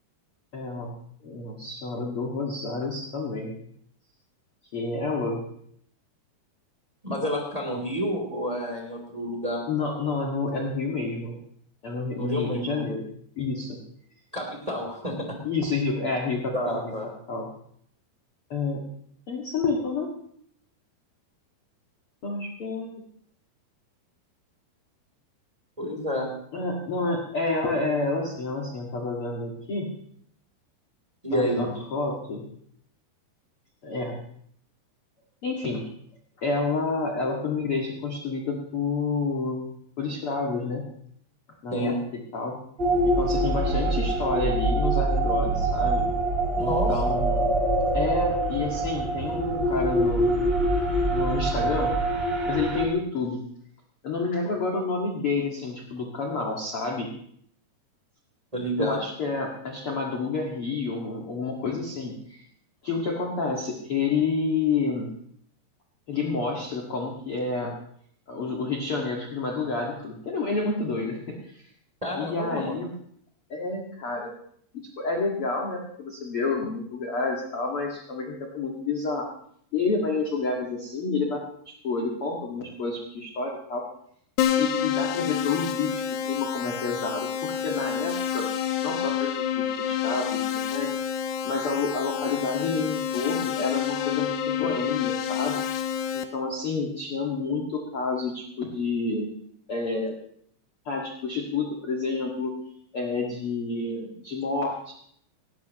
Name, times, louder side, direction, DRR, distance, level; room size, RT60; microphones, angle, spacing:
voice 1, 0.5-3.6 4.7-5.5 9.7-11.4 11.8-13.0 13.4-13.8 15.4-16.8 17.3-17.5 18.5-18.8 19.3-20.1 22.2-23.0 26.5-29.9 31.3-32.5 33.8-34.2 35.4-35.9 36.4-39.7 40.0-40.9 41.6-42.0 42.3-42.6 43.0-46.1 46.6-47.5 47.9-50.6 51.1-52.0 52.4-53.5 54.0-57.1 58.8-62.4 62.8-65.1 66.1-67.7 68.3-71.6 72.2-72.9 73.5-74.3 75.0-79.3 79.7-83.8 84.6-86.0 86.3-88.5 88.8-89.3 89.6-90.9 91.4-99.3 99.7-100.1 100.9-102.5 102.9-104.9, left 3 dB, 45° left, -1 dB, 2.0 m, -29 dB
voice 2, 7.0-9.6 12.1-12.8 14.3-15.4 16.5-17.1 25.8-26.3 31.2-31.9 41.7-42.0 46.6-47.1 58.5-59.0 72.0-72.8, equal, 10° right, 0 dB, 2.9 m, -29 dB
sound 1, 42.8-52.9, right 1 dB, 35° right, 0.8 m, -24 dB
Keyboard (musical), 84.4-96.2, left 9 dB, 80° left, 3.0 m, -28 dB
19.0 x 18.0 x 3.1 m, 0.65 s
omnidirectional pair, 5.0 m